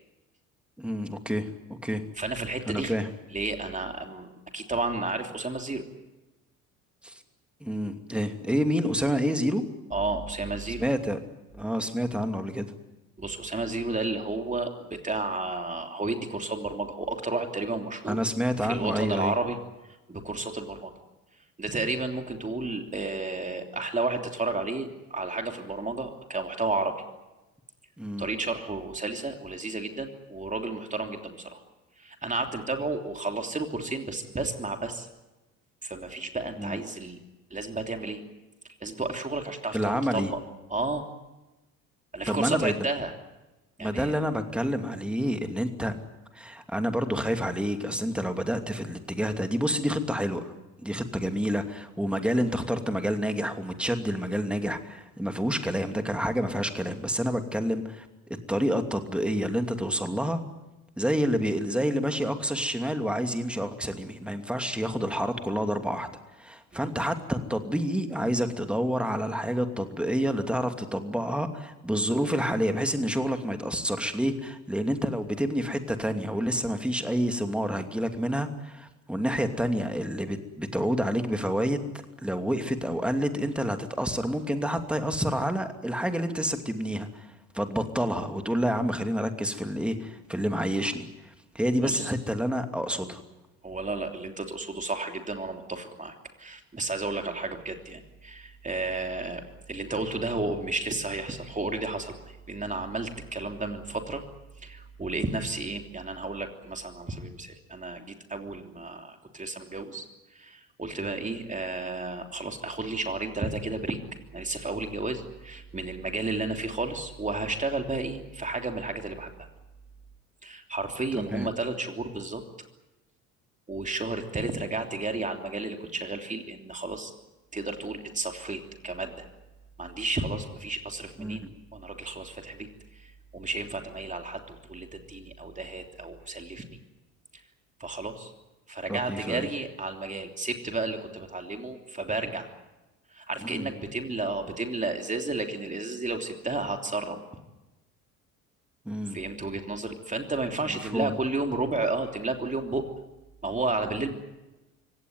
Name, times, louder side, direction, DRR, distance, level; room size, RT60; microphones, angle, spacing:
voice 1, 0.8-2.0 2.7-3.1 7.0-7.2 7.6-9.6 10.8-11.2 11.5-12.6 18.1-19.3 28.0-28.3 36.6-36.8 39.7-40.3 42.3-42.9 43.8-45.9 46.3-50.5 50.8-58.1 58.5-60.4 61.0-66.1 66.4-81.8 82.2-93.2 121.1-121.5 131.2-131.5 138.9-139.5 143.4-143.7 148.8-149.2 150.9-151.1, equal, 5° right, 7 dB, 2.7 m, -28 dB
voice 2, 2.2-2.9 3.3-5.8 9.9-10.8 13.2-18.3 18.6-19.6 20.1-20.9 21.6-27.0 28.2-31.6 32.0-35.1 35.8-37.2 37.5-38.2 38.8-40.4 40.7-41.0 42.1-43.1 43.8-44.2 91.8-92.1 93.6-104.2 104.6-110.1 110.3-114.0 114.3-119.5 120.4-122.4 123.7-127.1 127.5-129.3 129.8-131.4 131.7-132.7 132.9-136.8 137.8-138.3 138.7-142.5 143.1-147.2 149.1-152.9 153.4-154.1, right 3 dB, 20° right, 5 dB, 3.2 m, -32 dB
25.5 x 17.0 x 9.4 m, 1.0 s
hypercardioid pair, 65°, 42 cm